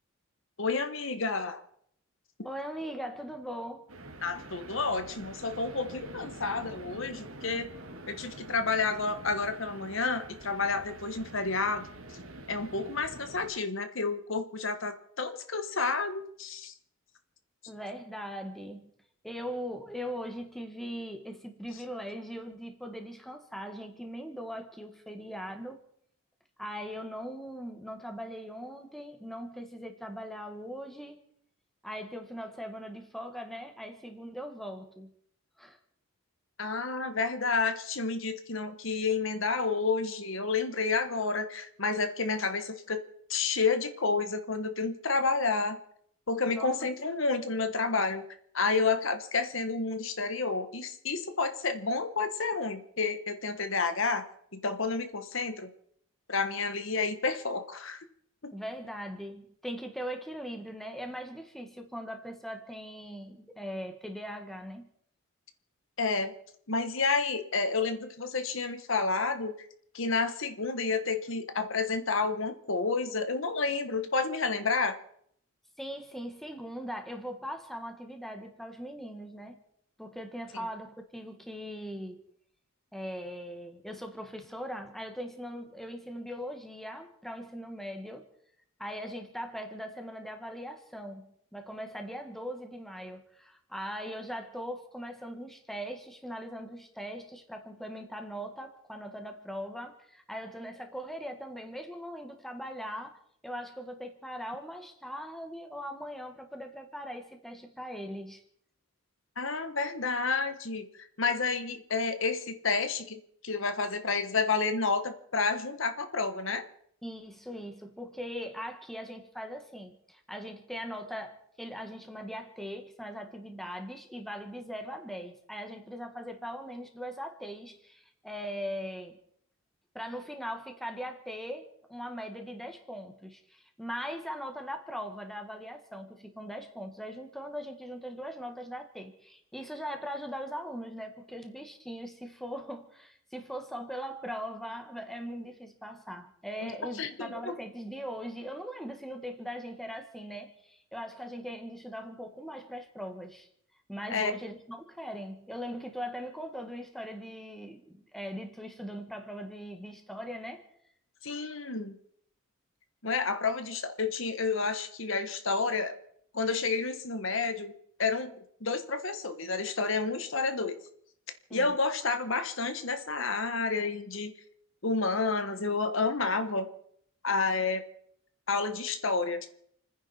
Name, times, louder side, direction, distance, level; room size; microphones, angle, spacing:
voice 1, 0.6-1.6 4.2-7.7 8.1-12.2 12.5-16.7 36.6-43.0 43.3-45.8 46.3-48.3 48.5-54.2 54.5-55.7 56.3-58.0 58.4-58.5 66.0-66.3 66.7-69.5 69.9-75.0 109.4-110.9 111.2-116.6 146.6-146.7 147.0-147.6 154.1-154.3 161.2-162.0 163.0-165.9 166.3-167.7 168.0-168.3 168.6-170.8 171.5-174.3 174.8-176.7 177.2-177.8 178.5-179.5, left 4 dB, 65° left, 1.4 m, -30 dB
voice 2, 2.4-3.9 17.7-18.9 19.2-25.8 26.6-31.2 31.8-35.1 35.6-35.8 46.5-46.7 58.5-64.9 75.8-79.6 80.0-82.2 82.9-88.3 88.8-108.4 117.0-129.2 129.9-153.5 153.9-160.6 171.5-171.7, equal, ahead, 1.8 m, -40 dB
sound 1, 3.9-13.5, right 2 dB, 80° right, 2.2 m, -46 dB
29.5 x 10.0 x 4.4 m
head